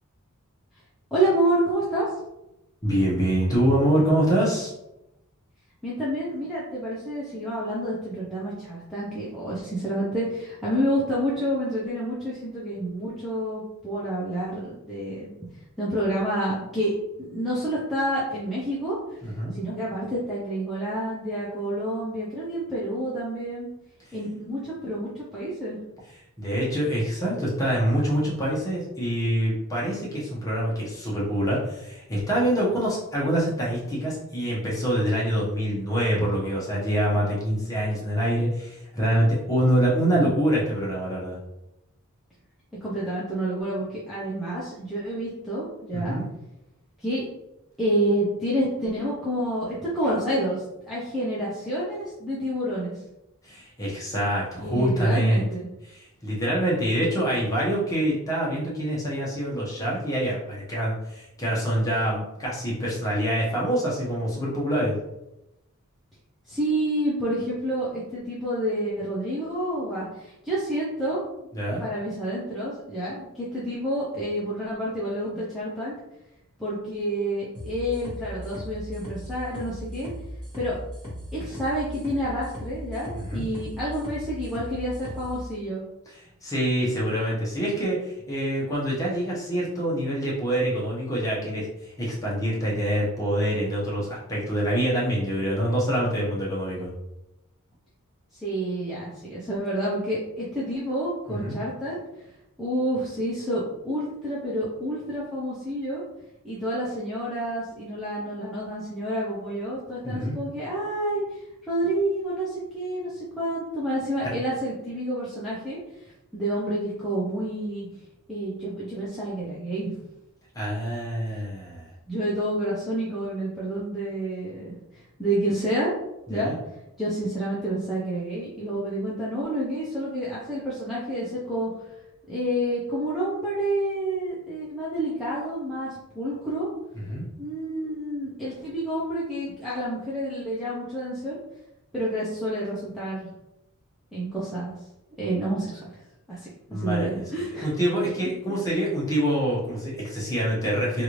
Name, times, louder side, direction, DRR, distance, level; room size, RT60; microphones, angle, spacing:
voice 1, 1.1-2.1 5.8-15.4 15.8-16.9 17.2-19.0 19.5-23.7 24.1-25.8 42.8-46.2 47.0-47.2 47.8-52.9 54.6-55.7 66.5-71.2 71.8-76.0 76.6-80.1 80.6-80.7 81.3-85.9 98.4-102.0 102.6-106.0 106.4-111.4 111.7-115.8 116.3-117.9 118.3-119.9 122.1-125.9 126.3-126.5 127.0-131.7 132.3-136.7 137.4-141.4 141.9-143.3 144.1-144.7 145.2-145.8 146.3-146.5 146.8-147.7, right 1 dB, ahead, -9 dB, 0.6 m, -29 dB
voice 2, 2.8-4.7 19.2-19.5 26.4-41.4 45.9-46.3 53.4-55.4 55.8-65.0 71.5-71.8 83.1-83.5 86.1-96.9 101.3-101.6 110.0-110.3 120.5-121.9 126.3-126.6 136.9-137.2 146.7-147.2 147.6-151.0, equal, 15° left, -6 dB, 0.9 m, -25 dB
sound 1, 77.5-85.3, equal, 20° right, 1.3 m, -38 dB
3.2 x 2.5 x 3.0 m, 0.89 s
head